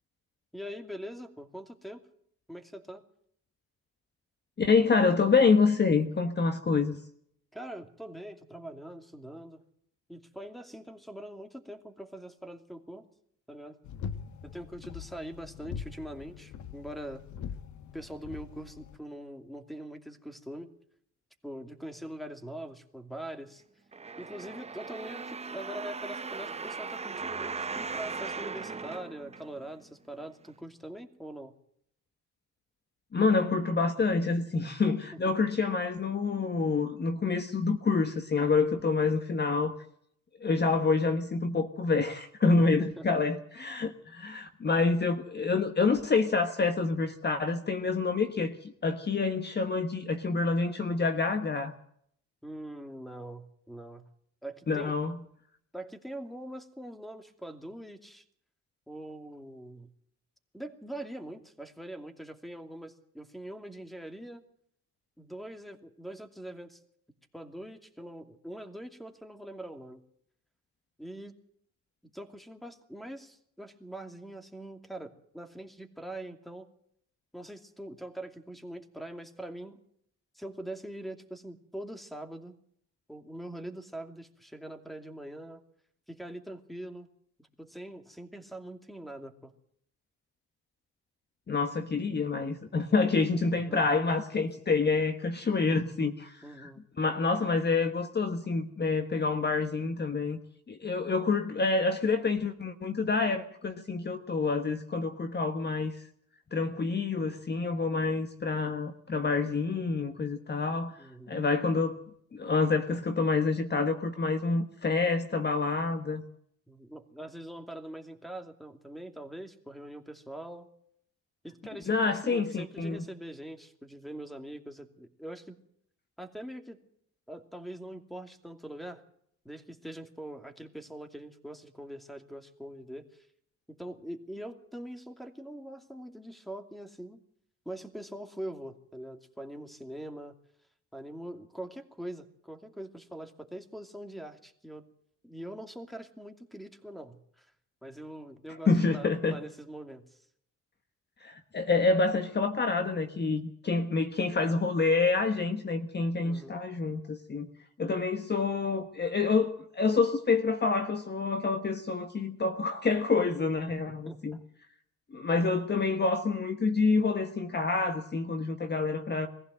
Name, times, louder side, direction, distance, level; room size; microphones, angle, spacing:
voice 1, 0.5-2.0 2.5-3.0 7.5-9.7 10.1-13.0 13.5-13.8 14.4-17.3 17.9-20.7 21.4-23.6 24.2-31.5 35.2-35.3 42.5-43.2 52.4-54.1 54.4-55.0 55.7-58.2 58.9-59.9 60.5-64.4 65.2-66.8 67.3-70.0 71.0-71.3 72.1-76.7 77.3-79.8 80.3-82.5 83.1-85.6 86.1-87.1 87.6-89.5 93.7-93.8 94.4-94.5 96.4-96.8 111.0-111.4 116.7-120.7 121.4-125.6 126.2-126.8 127.3-129.0 129.4-133.3 133.7-137.2 137.7-140.4 140.9-144.8 145.2-147.5 147.8-150.2 156.2-156.6 163.9-164.4, right 1 dB, ahead, 2.6 m, -43 dB
voice 2, 4.6-7.0 33.1-39.7 40.4-51.7 54.7-55.2 91.5-96.7 97.0-100.4 100.7-106.0 106.5-111.0 111.3-112.0 112.3-116.2 121.9-123.0 148.7-149.4 151.2-157.5 157.8-164.4 165.1-169.3, left 4 dB, 35° left, 1.4 m, -27 dB
sound 1, 13.8-19.0, left 7 dB, 75° left, 1.3 m, -42 dB
sound 2, 23.9-29.8 30.4-30.5, right 4 dB, 20° right, 0.7 m, -38 dB
22.0 x 15.5 x 7.7 m
cardioid pair, 90°, 30 cm